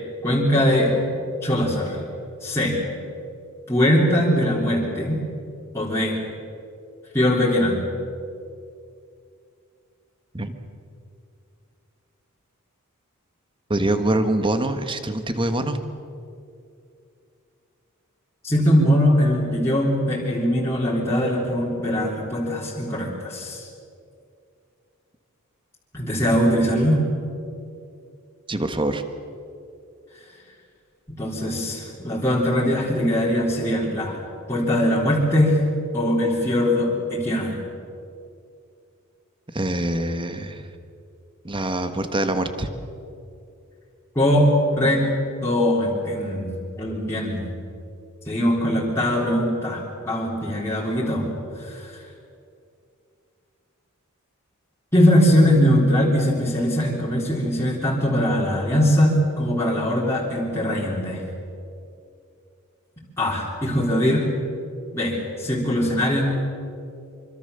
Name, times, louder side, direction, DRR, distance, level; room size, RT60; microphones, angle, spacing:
voice 1, 0.2-0.9 1.4-2.0 2.4-2.8 3.7-5.2 5.7-6.2 7.1-7.8 18.4-23.7 25.9-27.0 31.2-34.2 34.5-35.6 35.9-37.6 44.2-45.1 45.4-46.5 46.8-47.4 48.3-51.3 51.6-51.9 54.9-61.2 63.2-64.3 64.9-66.2, equal, 10° left, -6 dB, 3.7 m, -21 dB
voice 2, 13.7-15.8 28.5-29.0 39.5-40.7 41.4-42.7, right 1 dB, 20° right, 8 dB, 1.5 m, -24 dB
25.5 x 25.0 x 6.9 m, 2.5 s
head